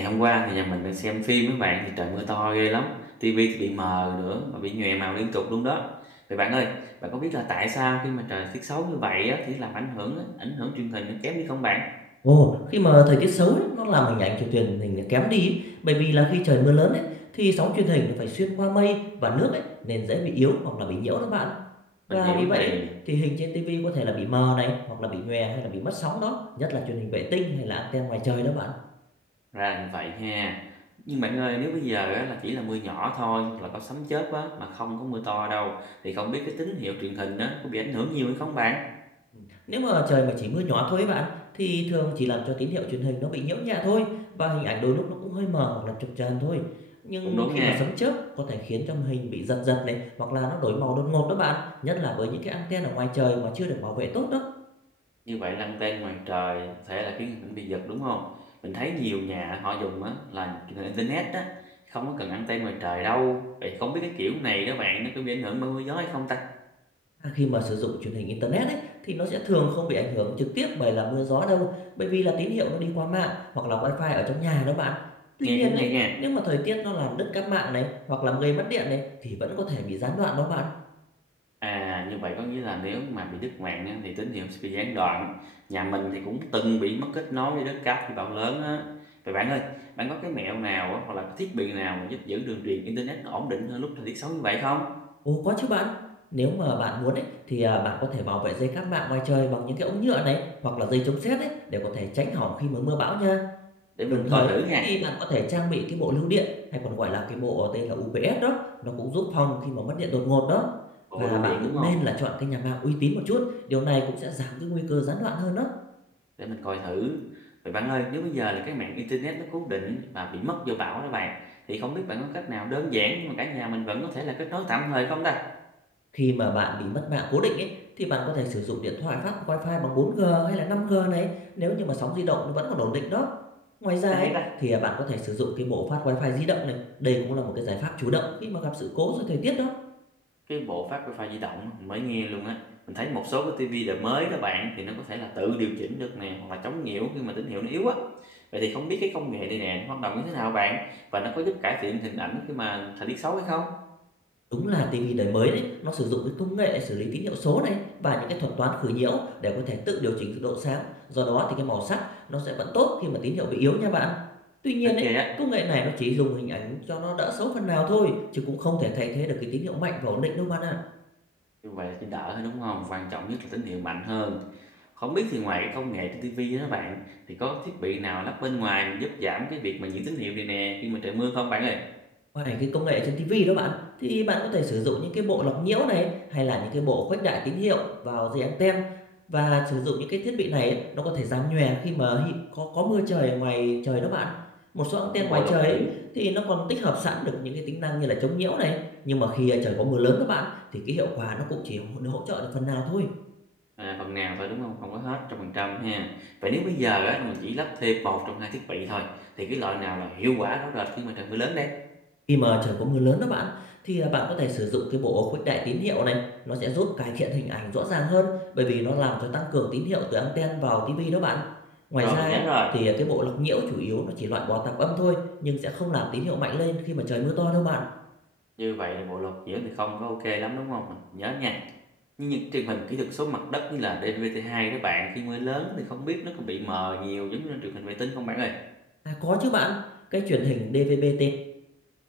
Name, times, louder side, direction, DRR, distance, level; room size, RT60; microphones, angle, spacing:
voice 1, 0.0-11.9 22.1-22.9 29.5-30.8 31.1-38.8 47.2-47.8 55.3-58.3 58.6-61.5 61.9-66.4 75.4-76.1 81.6-88.9 89.2-94.9 104.0-104.9 111.1-112.0 116.4-125.4 134.1-134.4 140.5-142.6 142.9-153.7 165.0-165.3 171.6-174.7 175.0-181.8 195.0-195.9 203.8-211.7 222.0-222.7 228.6-231.6 232.2-238.6, right 1 dB, 10° right, 1 dB, 0.7 m, -29 dB
voice 2, 12.2-21.6 22.1-22.7 23.1-28.7 39.3-41.3 41.6-44.1 44.3-46.6 47.0-54.4 67.2-71.7 72.0-75.0 75.4-75.8 76.2-80.7 95.3-95.9 96.3-103.4 104.1-104.6 104.8-106.5 106.7-108.6 108.8-110.7 111.2-113.4 113.7-115.7 126.1-127.7 128.0-131.3 131.6-133.3 133.8-134.3 134.6-139.7 154.5-164.2 164.6-165.1 165.4-170.8 182.3-188.8 189.3-194.3 194.7-195.8 196.2-198.8 199.0-200.5 200.7-203.1 212.3-216.2 216.5-221.4 221.9-222.4 222.7-227.8 239.0-239.8 240.1-241.3, left 2 dB, 40° left, 5 dB, 0.6 m, -25 dB
8.9 x 3.3 x 3.9 m, 0.84 s
head